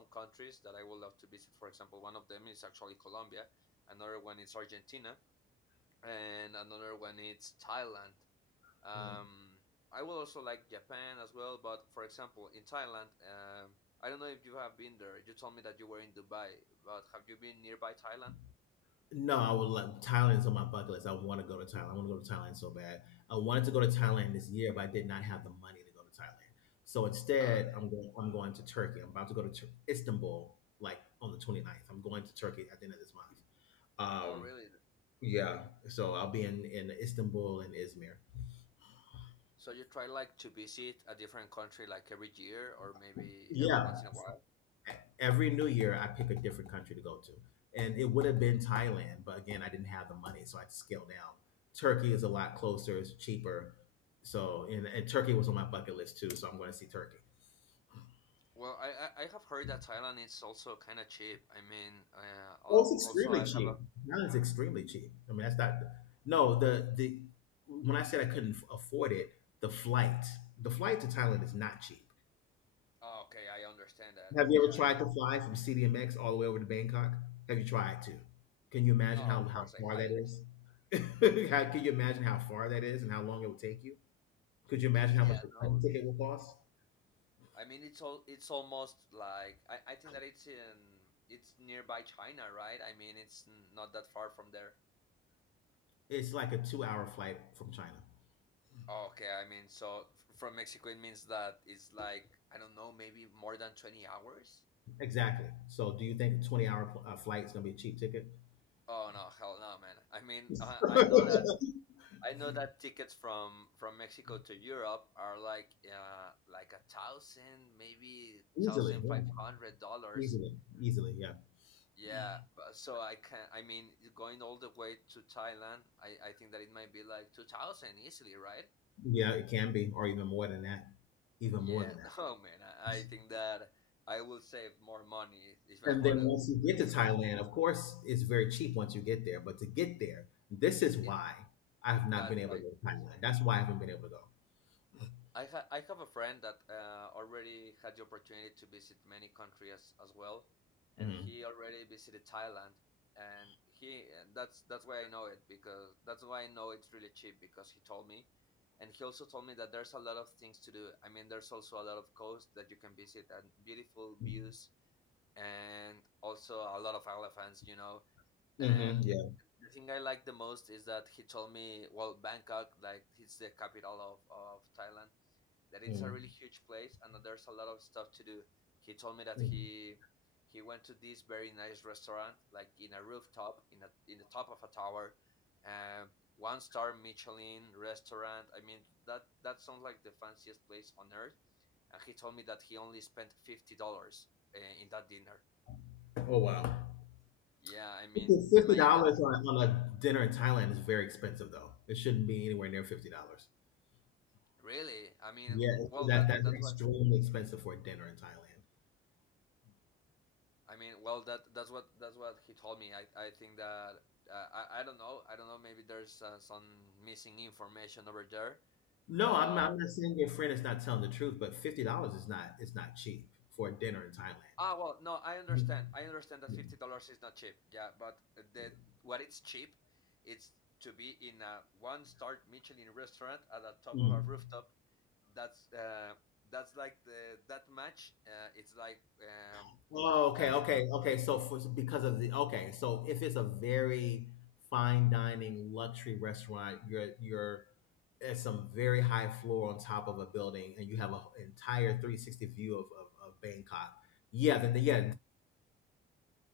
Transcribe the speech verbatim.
countries that I would love to visit. For example, one of them is actually Colombia, another one is Argentina, and another one is Thailand. Mm. Um, I would also like Japan as well, but for example, in Thailand, um, I don't know if you have been there. You told me that you were in Dubai, but have you been nearby Thailand? No, I would like Thailand's on my bucket list. I want to go to Thailand. I want to go to Thailand so bad. I wanted to go to Thailand this year, but I did not have the money to go to Thailand. So instead, Uh, I'm going. I'm going to Turkey. I'm about to go to Tur- Istanbul, like on the 29th. I'm going to Turkey at the end of this month. oh, Um, really? yeah, so I'll be in in Istanbul and Izmir. So you try like to visit a different country like every year or maybe every Yeah, once in a while? every new year I pick a different country to go to. And it would have been Thailand, but again, I didn't have the money, so I had to scale down. Turkey is a lot closer, it's cheaper. So, and, and Turkey was on my bucket list too, so I'm going to see Turkey. Well, I I I have heard that Thailand is also kind of cheap. I mean, uh, Oh, al- it's also extremely I have cheap. a Now it's extremely cheap. I mean, that's not, no, the, the, when I said I couldn't afford it, the flight, the flight to Thailand is not cheap. oh, okay, I understand that. Have you ever Yeah, tried to fly from C D M X all the way over to Bangkok? Have you tried to? Can you imagine no, how, of how course I far that haven't. is? How, can you imagine how far that is and how long it will take you? Could you imagine how much Yeah, the plane no. ticket will cost? I mean, it's all it's almost like I, I think that it's in it's nearby China, right? I mean, it's n- not that far from there. It's like a two-hour flight from China. Oh, okay, I mean, so f- from Mexico, it means that it's like I don't know, maybe more than twenty hours. Exactly. So, do you think a twenty-hour uh, flight is going to be a cheap ticket? Oh no, hell no, man. I mean, I, I know that I know that tickets from from Mexico to Europe are like uh like a thousand, maybe Easily, thousand five yeah. hundred dollars. Easily, easily, yeah. Yeah, but so I can. I mean, going all the way to Thailand, I I think that it might be like two thousand easily, right? Yeah, it can be, or even more than that. Even more Yeah, than that. no, man. I, I think that I will save more money if I And then wanna once you get to visit. Thailand, of course, it's very cheap once you get there. But to get there, this is It why I have not been That's able why to go to you say. Thailand. That's why I haven't been able to go. I ha I have a friend that uh, already had the opportunity to visit many countries as well, and Mhm. he already visited Thailand, and he and that's that's why I know it because that's why I know it's really cheap because he told me, and he also told me that there's a lot of things to do. I mean, there's also a lot of coast that you can visit and beautiful views, and also a lot of elephants, you know. Mhm. And Yeah. the thing I like the most is that he told me, well, Bangkok, like it's the capital of of Thailand, that it's a really Mhm. huge place and that there's a lot of stuff to do. He told me that Mhm. he he went to this very nice restaurant, like in a rooftop, in a in the top of a tower, um, one star Michelin restaurant. I mean, that that sounds like the fanciest place on earth. And he told me that he only spent fifty dollars uh, in that dinner. Oh wow. Yeah, I mean, Because fifty imagine that. dollars on, on a dinner in Thailand is very expensive, though. It shouldn't be anywhere near fifty dollars. Really, I mean, Yeah, well, that that that's that's what extremely expensive for a dinner in Thailand. I mean, well, that that's what that's what he told me. I I think that uh, I I don't know. I don't know. Maybe there's uh, some missing information over there, No, I'm not, but I'm not saying your friend is not telling the truth, but fifty dollars is not is not cheap for a dinner in Thailand. ah, well, no, I understand. I understand that fifty dollars is not cheap. Yeah, but the what it's cheap, it's to be in a one-star Michelin restaurant at the top of a Mhm. rooftop. That's uh that's like the that match. Uh, it's like um Oh, okay, uh, okay, okay. So for, because of the okay, so if it's a very fine dining luxury restaurant, you're you're at some very high floor on top of a building, and you have an entire three sixty view of, of, of Bangkok. Yeah, then yeah,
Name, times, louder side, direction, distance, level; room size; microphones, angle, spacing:
voice 1, 0.0-3.5 3.9-5.2 6.0-8.1 8.8-9.6 9.9-13.7 14.0-18.3 27.4-27.6 34.2-34.8 39.6-44.4 58.6-63.8 73.0-74.4 74.6-74.9 79.1-80.1 84.9-85.8 87.5-94.7 98.9-104.6 108.9-111.4 112.2-120.4 122.0-128.7 131.6-133.7 134.1-136.3 136.7-136.8 142.2-142.9 145.3-150.5 151.0-152.7 153.2-158.2 158.8-164.7 165.4-168.0 168.6-169.0 169.6-175.1 175.7-178.4 178.8-180.0 180.5-185.1 185.6-186.1 186.4-191.3 191.9-194.3 194.5-195.4 197.6-198.3 198.7-199.2 204.6-206.7 210.7-218.6 219.2-219.8 224.6-229.7 230.2-230.5 230.8-234.7 235.3-236.2 236.4-239.7 240.4-240.5, left 4 dB, 20° left, 0.4 m, -48 dB
voice 2, 19.1-26.4 26.9-30.5 30.8-33.3 34.0-34.5 35.2-39.3 43.2-44.1 44.8-47.5 47.7-51.3 51.7-53.7 54.2-57.2 57.9-58.1 59.6-59.8 62.7-67.3 67.7-69.3 69.6-72.0 74.3-78.3 78.7-84.0 84.7-86.6 96.1-98.0 98.7-98.9 104.9-108.4 110.5-112.6 118.6-119.4 120.2-121.4 122.0-122.3 129.0-131.0 131.4-132.1 132.9-133.0 135.8-140.2 140.5-141.5 141.8-144.3 144.9-145.3 151.0-151.3 164.2-164.5 168.6-169.4 175.9-176.2 179.4-179.7 195.7-197.1 198.2-203.5 205.5-208.6 219.1-223.3 223.6-224.5 225.5-225.9 226.5-226.7 233.9-234.5 239.5-247.6 248.2-254.0 254.3-255.1, left 13 dB, 80° left, 0.5 m, -34 dB
2.1 x 2.1 x 3.2 m
cardioid pair, 90°, 20 cm